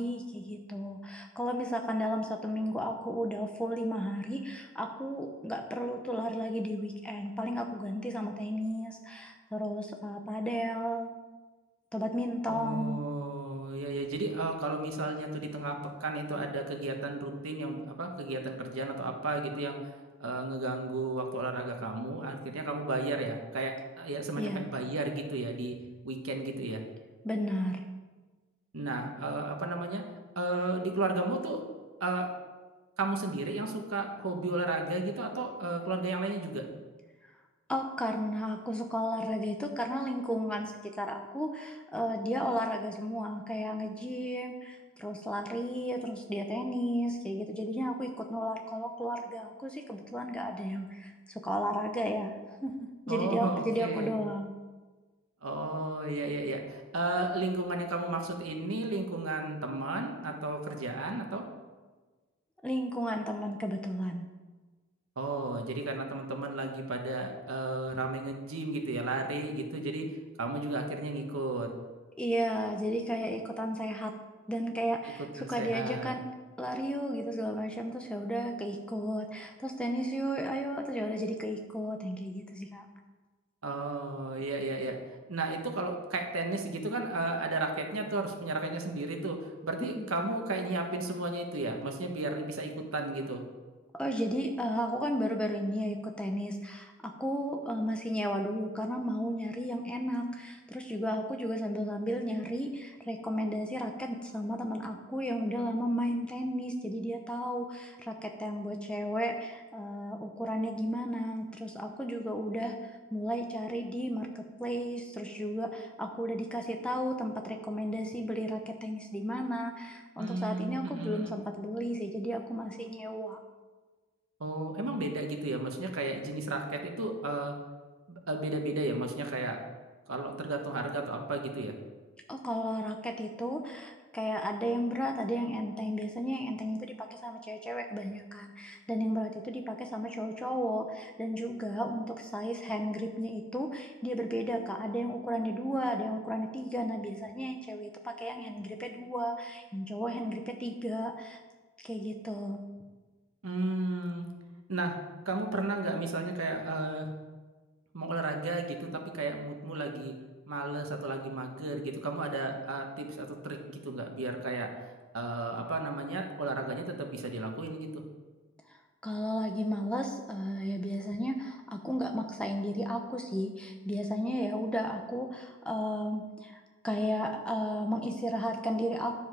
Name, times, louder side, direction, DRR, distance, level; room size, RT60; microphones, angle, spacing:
voice 1, 0.0-11.1 11.9-13.0 24.4-24.7 27.2-27.8 37.7-52.3 52.6-54.5 62.6-64.3 72.2-74.1 74.5-76.2 76.6-82.8 89.8-90.1 93.9-112.7 113.1-123.4 132.3-151.4 151.8-152.6 169.0-179.2, equal, 5° left, 3 dB, 0.7 m, -34 dB
voice 2, 12.5-19.8 20.2-25.7 26.0-26.8 28.7-30.0 30.4-31.6 32.0-32.3 33.0-36.7 53.1-54.1 55.4-61.4 65.2-70.0 70.4-71.7 75.4-76.1 83.6-85.0 85.3-93.4 120.2-121.3 124.4-127.5 128.1-129.6 130.1-131.7 153.4-154.3 154.7-155.0 155.2-157.1 157.9-160.1 160.5-164.7 165.1-168.0, right 2 dB, 85° right, 4 dB, 1.3 m, -33 dB
10.0 x 7.1 x 4.9 m, 1.3 s
head